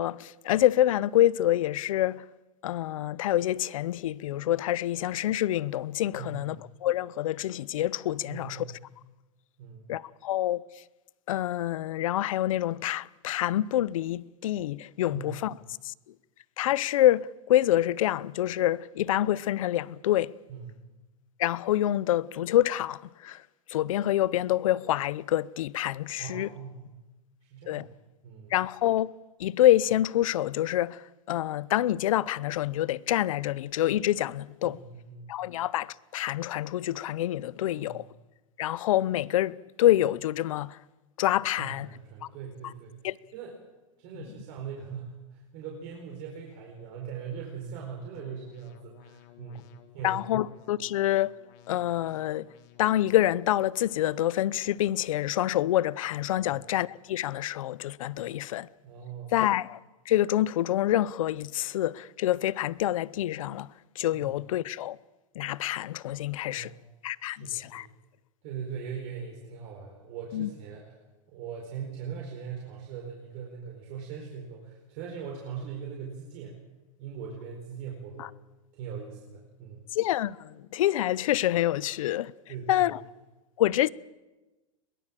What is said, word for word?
而且飞盘的规则也是，呃，它有一些前提，比如说它是一项绅士运动，尽可能的不做任何的肢体接触，减少受伤。然后，嗯，然后还有那种弹弹不离地，永不放弃。它是规则是这样，就是一般会分成两队，然后用的足球场左边和右边都会划一个底盘区，对，然后一队先出手，就是呃，当你接到盘的时候，你就得站在这里，只有一只脚能动，然后你要把盘传出去，传给你的队友，然后每个队友就这么抓盘，对对对，现在真的是像那个那个边牧接飞盘一样，感觉这很像，真的就是这样子。嗯，挺有然后意思。就是呃，当一个人到了自己的得分区，并且双手握着盘，双脚站在地上的时候，就算得一分。哦，在这个中途中，任何一次这个飞盘掉在地上了，就由对手拿盘重新开始打盘起来。对对对，有有点意思，挺好玩的。我之嗯前，我前前段时间尝试了一个那个你说绅士运动，前段时间我尝试了一个那个击剑，英国这边击剑活动，挺有意思的。嗯，这样听起来确实很有趣，但对对对，我之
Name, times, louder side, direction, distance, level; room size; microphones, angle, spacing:
voice 1, 0.0-2.2 2.6-6.6 6.8-8.6 9.9-10.6 11.3-15.5 15.8-15.9 16.6-20.3 21.4-23.4 23.7-26.5 27.7-27.9 28.5-29.1 29.4-31.0 31.3-34.8 35.3-38.1 38.6-40.8 41.2-41.9 43.0-43.2 50.0-51.3 51.7-52.5 52.8-58.7 59.3-59.8 60.1-63.7 64.0-65.0 65.4-66.7 67.0-67.9 70.3-70.5 78.2-78.3 79.9-82.3 82.7-83.0 83.6-83.9, left 13 dB, 70° left, 0.7 m, -27 dB
voice 2, 6.1-6.5 8.2-8.8 9.6-9.9 15.1-15.5 20.5-20.7 26.2-26.8 27.4-27.9 28.2-28.5 34.6-35.3 37.7-38.1 41.6-42.9 43.3-43.6 44.0-50.2 56.4-56.6 58.1-58.3 58.8-59.4 64.1-64.2 66.4-66.8 67.3-67.9 68.4-70.9 71.3-76.6 77.0-78.3 78.7-79.8 82.5-82.8, right 7 dB, 40° right, 4.6 m, -41 dB
sound 1, 48.1-53.1, left 13 dB, 35° left, 1.9 m, -55 dB
22.5 x 21.0 x 7.6 m
supercardioid pair, 165°, 17 cm